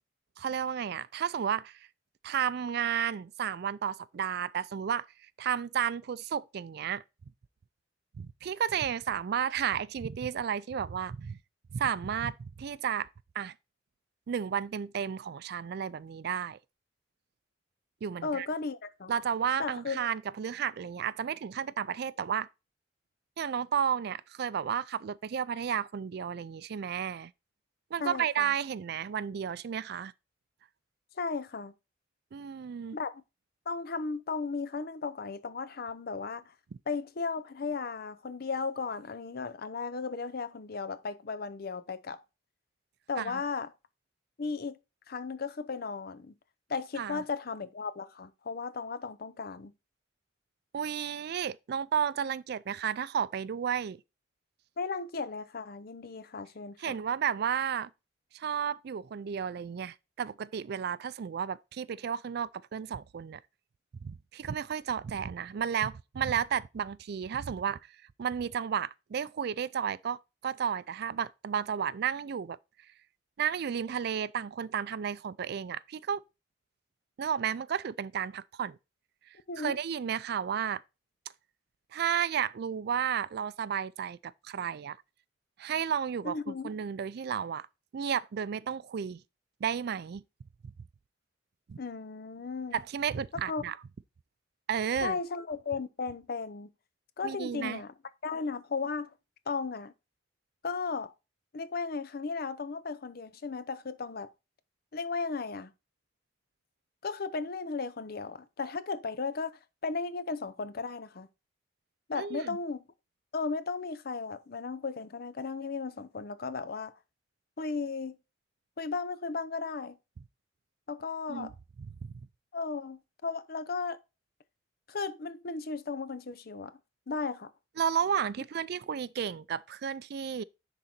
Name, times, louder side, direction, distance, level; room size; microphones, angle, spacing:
voice 1, 0.4-1.8 2.2-5.1 5.4-7.0 8.2-11.4 11.7-13.1 13.3-13.5 14.3-16.6 18.0-18.5 19.1-22.5 23.4-27.3 27.9-30.1 32.3-33.0 43.2-43.4 47.0-47.2 50.7-54.0 56.8-57.9 58.3-63.4 64.0-67.8 68.2-72.6 73.4-76.2 77.2-78.8 79.6-80.8 81.9-85.0 85.6-87.7 87.9-89.2 89.6-90.2 91.7-91.8 92.7-93.8 94.7-95.2 97.2-97.8 112.1-112.6 121.3-121.5 121.8-121.9 127.8-130.4, right 8 dB, 60° right, 0.4 m, -32 dB
voice 2, 18.2-19.1 19.6-20.0 28.0-28.5 31.2-31.7 32.9-33.2 33.7-36.4 36.9-42.2 43.1-43.7 44.4-44.8 45.1-46.3 46.7-49.7 54.8-57.0 79.5-79.8 86.2-86.7 91.8-92.8 93.5-93.6 95.0-96.7 97.2-97.9 98.2-99.1 99.5-99.9 100.6-101.1 101.5-104.3 104.9-105.7 107.0-111.3 112.1-112.8 113.3-116.9 117.6-118.2 118.8-120.0 120.9-121.5 122.5-124.0 124.9-126.8 127.1-127.5, left 4 dB, 55° left, 0.6 m, -35 dB
10.5 x 3.8 x 4.4 m
head